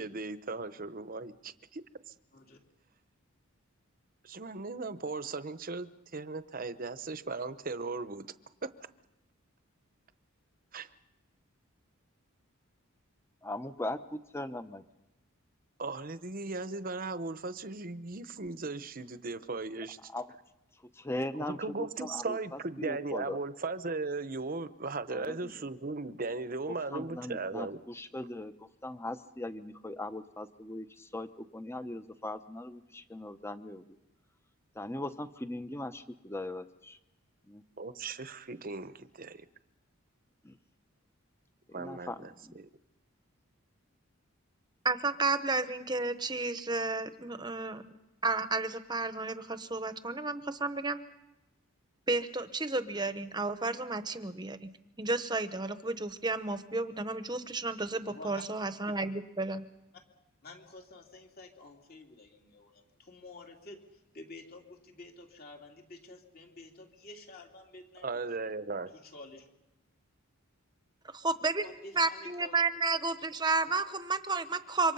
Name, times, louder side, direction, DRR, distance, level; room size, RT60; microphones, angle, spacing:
voice 1, 0.0-1.8 4.2-8.2 10.7-10.9 15.8-20.0 21.5-27.8 37.8-39.4 41.7-42.7 68.0-68.9, right 3 dB, 40° right, 12 dB, 0.9 m, -37 dB
voice 2, 13.4-14.8 20.1-20.3 20.9-23.4 25.1-25.6 26.9-33.8 34.7-37.0 37.5-37.6 40.4-40.6 41.7-42.6, left 1 dB, 10° left, 11 dB, 0.8 m, -40 dB
voice 3, 44.8-47.8 48.2-51.0 52.1-54.7 55.0-59.6 71.1-74.9, right 3 dB, 20° right, 11 dB, 1.0 m, -32 dB
voice 4, 58.0-58.4 60.4-68.1 68.9-69.5 71.6-72.6, left 2 dB, 45° left, 1 dB, 3.3 m, -50 dB
27.0 x 24.5 x 5.6 m, 0.96 s
head